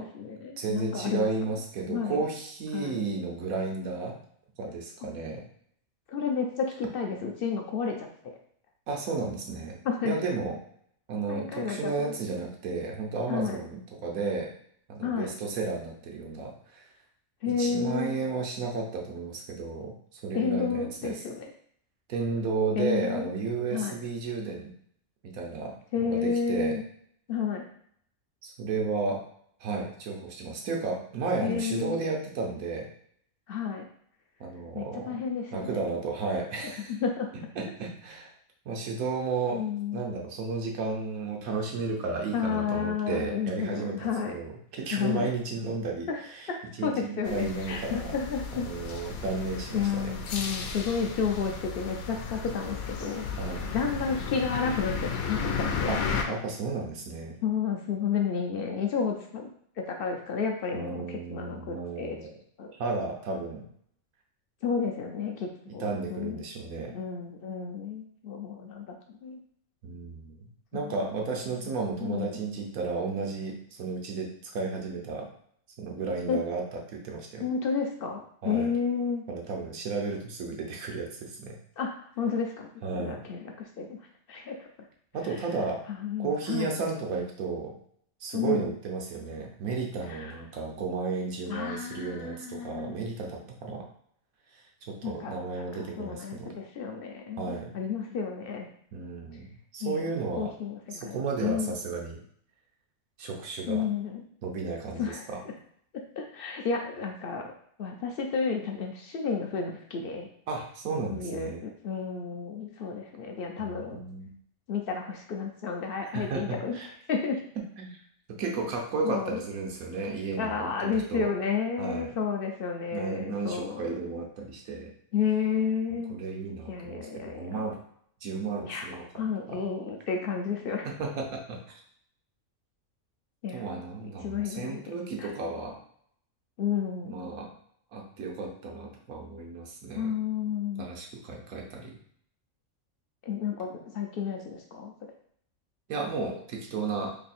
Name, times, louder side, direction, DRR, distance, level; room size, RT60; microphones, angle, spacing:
voice 1, 0.0-1.3 1.9-2.3 2.7-3.0 6.1-8.1 9.8-10.2 11.3-12.1 13.3-13.6 15.0-15.3 17.4-18.2 20.3-21.5 22.7-23.3 23.7-24.0 25.9-26.8 27.3-27.7 31.4-32.0 33.5-33.9 34.7-35.8 36.9-37.3 39.5-40.0 42.3-44.3 44.9-45.3 46.1-46.2 46.5-48.7 49.7-53.3 53.7-55.0 55.3-55.9 57.4-59.5 59.8-62.2 62.6-62.7 64.6-66.4 66.9-69.0 69.2-69.4 70.7-70.9 72.0-72.4 76.3-76.4 77.4-79.2 81.8-84.0 84.3-84.7 85.9-86.7 88.3-88.7 90.1-90.3 91.5-92.9 95.0-95.5 95.7-98.7 99.8-100.1 100.4-101.8 103.7-104.2 105.0-105.5 105.9-107.5 107.8-110.3 111.1-114.0 114.7-116.8 117.1-117.4 119.0-119.4 120.4-123.9 125.1-126.1 126.7-127.6 128.6-130.9 133.4-133.6 134.2-134.8 135.2-135.3 136.6-137.1 139.9-140.9 143.2-144.9, left 6 dB, 60° left, 3 dB, 0.6 m, -31 dB
voice 2, 0.6-4.2 4.6-5.4 8.9-10.6 11.1-14.5 14.9-16.9 17.6-21.2 22.1-24.7 25.2-26.8 28.4-29.2 29.6-32.9 34.4-35.2 35.5-36.9 37.6-38.3 38.6-39.6 39.9-46.5 46.8-48.2 48.5-50.1 53.4-53.7 55.9-57.4 60.7-62.3 62.8-63.6 65.7-66.9 69.8-70.5 70.7-75.3 75.8-77.5 78.4-78.7 79.3-81.6 82.8-83.2 85.1-85.8 86.2-87.8 88.2-93.9 94.9-96.6 97.4-97.7 98.9-99.5 99.7-100.5 100.9-102.2 103.2-103.9 104.4-105.4 110.5-111.6 113.6-114.3 116.1-116.9 117.8-118.0 118.4-121.3 121.8-122.2 122.9-124.9 125.9-127.8 128.2-129.6 130.8-131.6 133.5-135.8 137.0-137.5 137.9-140.1 140.8-142.0 145.9-147.2, right 4 dB, 85° right, 0 dB, 1.3 m, -33 dB
sound 1, 47.2-56.2, left 5 dB, 85° left, 1.0 m, -34 dB
3.2 x 2.7 x 4.1 m, 0.64 s
omnidirectional pair, 1.4 m